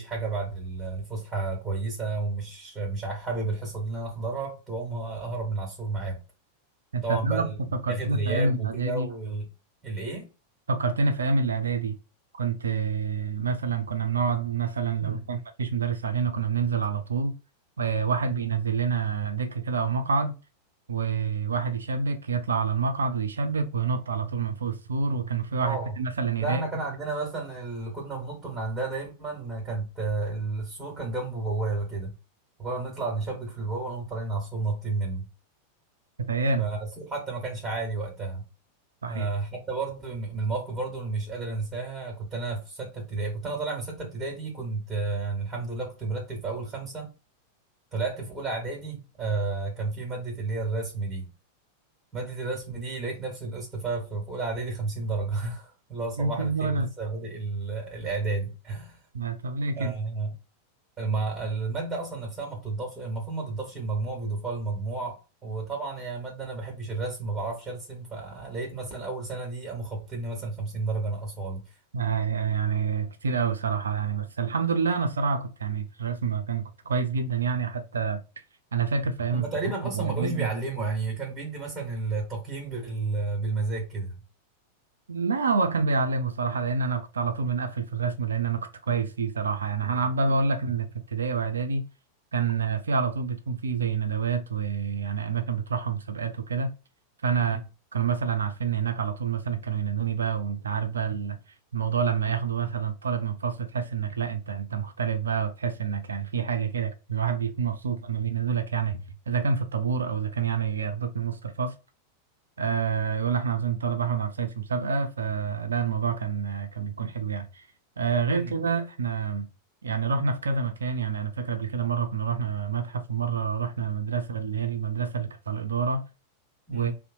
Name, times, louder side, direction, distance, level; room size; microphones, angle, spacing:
voice 1, 0.0-6.2 7.0-7.6 7.9-9.5 9.8-10.3 15.0-15.2 25.6-25.9 26.4-32.1 32.6-35.3 36.6-38.4 39.1-47.1 47.9-51.3 52.1-59.0 59.7-60.3 61.0-71.6 79.3-84.1 97.4-97.6 107.8-108.0 118.3-118.5 126.7-126.9, right 3 dB, 20° right, 1.3 m, -32 dB
voice 2, 6.9-7.5 7.8-9.1 10.7-12.0 12.4-17.4 17.8-20.3 20.9-26.6 36.2-36.7 39.0-39.3 56.2-56.9 59.1-59.9 71.9-78.2 78.7-79.5 79.9-80.5 85.1-91.9 92.3-96.7 97.2-97.6 97.9-101.4 101.7-109.0 109.3-111.7 112.6-117.7 118.0-119.5 119.8-126.0 126.7-126.9, right 5 dB, 70° right, 0.4 m, -27 dB
2.6 x 2.1 x 2.6 m
figure-of-eight pair, 90°, 0 cm